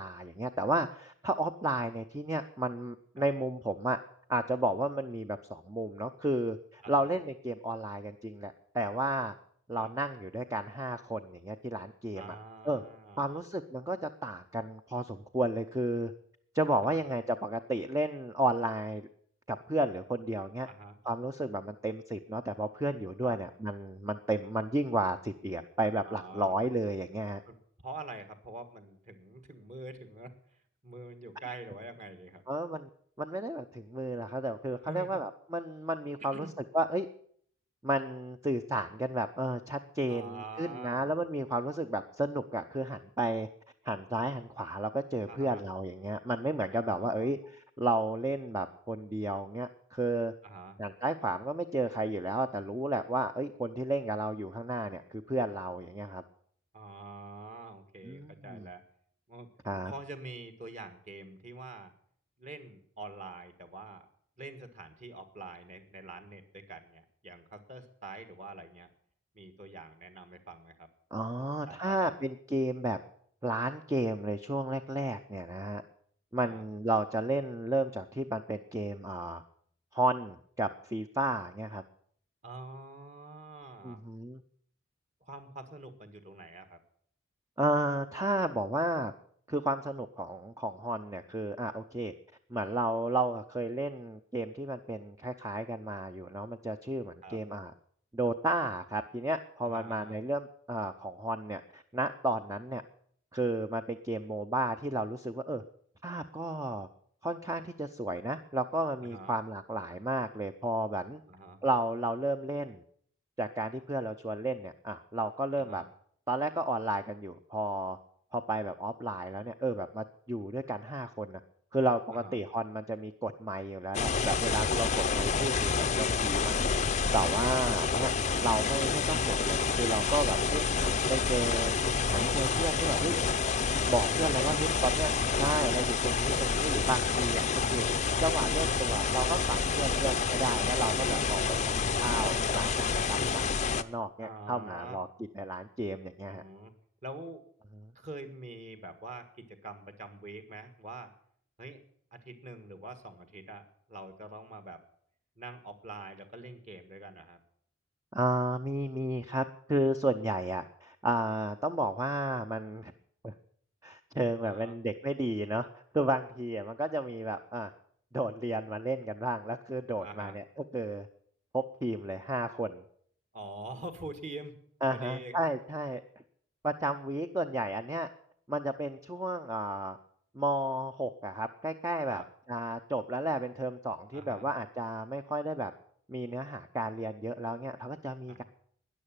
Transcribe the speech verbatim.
อ่าอย่างเงี้ยแต่ว่าถ้าออฟไลน์ในที่เนี้ยมันในมุมผมอะอาจจะบอกว่ามันมีแบบสองมุมเนาะคือเราเล่นเป็นเกมออนไลน์กันจริงแหละแต่ว่าเรานั่งอยู่ด้วยกันห้าคนอย่างเงี้ยที่ร้านเกมอะเออความรู้สึกมันก็จะต่างกันพอสมควรเลยคือจะบอกว่ายังไงจะปกติเล่นออนไลน์กับเพื่อนหรือคนเดียวเงี้ยอาฮะความรู้สึกแบบมันเต็มสิบเนาะแต่พอเพื่อนอยู่ด้วยเนี่ยมันมันเต็มมันยิ่งกว่าสิบอีกอะไปแบบหลักอ๋อร้อยเลยอย่างเงี้ยครับ มันเพราะอะไรครับเพราะว่ามันถึงถึงมือถึงมือมันอยู่ใกล้หรือว่ายังไงดีครับ เออมันมันไม่ได้แบบถึงมือหรอกครับแต่คือเขาเรียกว่าแบบมันมันมีความรู้สึกว่าเฮ้ยมันสื่อสารกันแบบเออชัดเจอ๋นขึ้นนะอแล้วมันมีความรู้สึกแบบสนุกอะคือหันไปหันซ้ายหันขวาเราก็เจออะฮะเพื่อนเราอย่างเงี้ยมันไม่เหมือนกับแบบว่าเฮ้ยเราเล่นแบบคนเดียวเงี้ยคืออะฮะหันซ้ายขวามันก็ไม่เจอใครอยู่แล้วอะแต่รู้แหละว่าเฮ้ยคนที่เล่นกับเราอยู่ข้างหน้าเนี่ยคือเพื่อนเราอย่างเงี้ยครับอ๋อโอเคอืเข้าใจมแล้วเออครับพอจะมีตัวอย่างเกมที่ว่าเล่นออนไลน์แต่ว่าเล่นสถานที่ออฟไลน์ในในร้านเน็ตด้วยกันเงี้ยอย่าง Counter Strike หรือว่าอะไรเงี้ยมีตัวอย่างแนะนำให้ฟังไหมครับอ๋อสายอถ้าอนไลน์เป็นเกมแบบร้านเกมเลยช่วงแรกๆเนี่ยนะครับมันครับเราจะเล่นเริ่มจากที่มันเป็นเกมอ่า ฮอน กับ ฟีฟ่า อย่างเงี้ยครับอ๋ออือฮึ ความความสนุกมันอยู่ตรงไหนอะครับเอ่อถ้าบอกว่าคือความสนุกของของ ฮอน เนี่ยคืออาโอเคเหมือนเราเราอะเคยเล่นเกมที่มันเป็นคล้ายๆกันมาอยู่เนาะมันจะชื่อเหมือนครับเกมอ่า โดต้า อะครับทีเนี้ยพอมันมาในอาเรื่องอ่าของ ฮอน เนี่ยณตอนนั้นเนี่ยคือมันเป็นเกม โมบ้า ที่เรารู้สึกว่าเออภาพก็ค่อนข้างที่จะสวยนะแล้วก็มันมีอะฮะความหลากหลายมากเลยพอเหมือนอะฮะเราเราเริ่มเล่นจากการที่เพื่อนเราชวนเล่นเนี่ยอะเราก็เริ่อะฮะมแบบ ตอนแรกก็ออนไลน์กันอยู่พอพอไปแบบออฟไลน์แล้วเนี่ยเออแบบมาอยู่ด้วยกันห้าคนน่ะคือเราปอะฮะกติฮอนมันจะมีกดไมค์อยู่แล้วแหละแบบเวลาที่เรากดไมค์พูดถึงแบบบางทีอะแต่ว่าเนี่ยเราไม่ไม่ต้องกดเลยคือเราก็แบบเฮ้ยไปเจอหาเจอเพื่อนที่แบบเฮ้ยบอกเพื่อนเลยว่าเฮ้ยตอนเนี้ยใช่เราอยู่ตรงนี้ตรงนี้หรือบางทีอะก็คือจังหวะเริ่มตัวเราก็สั่งเพื่อนเพื่อนไม่ได้แล้วเราก็แบบออกไปสั่งข้าวร้านอาหารตามสั่งข้างนอกอ๋เนี่ยเข้ามารออ กินในร้านเกมอย่างเงี้ยครับ อืมแล้วอือฮึเคยมีแบบว่ากิจกรรมประจำวีกไหมว่าเฮ้ยอาทิตย์หนึ่งหรือว่าสองอาทิตย์อะเราจะต้องมาแบบนั่งออฟไลน์แล้วก็เล่นเกมด้วยกันอะครับอ่ามีมีครับคือส่วนใหญ่อะอ่าต้องบอกว่ามันเชิงแบบเป็นอะฮะเด็กไม่ดีเนาะคือบางทีอะมันก็จะมีแบบอาโดดเรียนมาเล่นกันบ้างแล้วคือโดดอะฮะมาเนี่ยก็คือครบทีมเลยห้าคนอ๋อ Full team พอดีอะฮะใช่ๆประจำวีกส่วนใหญ่อันเนี้ยมันจะเป็นช่วงอ่ามหกอะครับใกล้ๆแบบครับจะจบแล้วแหละเป็นเทอมสองที่อะฮะแบบว่าอาจจะไม่ค่อยได้แบบมีเนื้อหาการเรียนเยอะแล้วเนี่ยเขาก็จะมีอะการ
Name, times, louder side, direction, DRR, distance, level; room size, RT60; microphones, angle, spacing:
voice 1, 0.0-4.0 4.3-9.3 9.7-12.3 12.6-12.8 13.2-16.1 16.5-19.1 19.5-20.7 21.1-27.4 32.5-32.9 33.2-36.5 36.7-37.1 37.8-43.5 43.9-50.3 50.8-56.2 58.0-58.7 59.6-59.9 71.1-73.0 73.4-75.8 76.3-79.4 79.9-81.8 83.8-84.4 87.6-89.1 89.5-92.1 92.5-97.7 98.1-102.8 103.3-105.6 106.0-106.9 107.2-111.2 111.6-112.8 113.4-115.8 116.3-118.0 118.3-121.4 121.7-126.5 127.1-128.1 128.4-131.7 132.1-133.2 133.9-137.9 138.2-143.4 143.8-145.1 145.4-146.4 158.1-162.9 163.2-163.3 163.8-165.7 165.9-167.7 168.1-170.4 170.7-171.1 171.5-172.8 174.8-176.0 176.6-178.1 178.5-180.0 180.3-182.2 182.5-185.7 186.1-188.4, right 1 dB, 15° right, 8 dB, 0.5 m, -32 dB
voice 2, 12.2-13.4 16.8-17.0 20.7-21.0 23.2-23.4 26.0-26.5 27.5-30.3 30.8-32.4 34.8-35.2 36.2-36.5 40.1-41.1 45.3-45.6 46.7-47.4 50.4-50.8 56.7-58.8 59.3-59.5 59.9-61.9 62.4-64.1 64.4-68.9 69.3-70.9 71.4-72.2 76.4-76.6 82.4-84.0 85.2-86.8 97.2-97.4 99.6-100.2 109.0-109.4 111.3-111.6 115.6-115.9 122.1-122.4 124.9-125.1 127.2-127.5 132.3-133.1 133.8-135.0 144.2-145.0 146.3-146.7 147.0-147.4 148.0-151.1 151.6-151.8 152.1-154.8 155.4-157.4 164.4-164.8 170.0-170.4 173.3-174.6 174.9-175.3 182.1-182.3 184.1-184.5 188.3-188.4, right 2 dB, 35° right, 9 dB, 1.6 m, -45 dB
sound 1, 123.9-143.8, left 5 dB, 35° left, 0.5 m, -28 dB
13.5 x 10.0 x 8.8 m, 0.63 s
head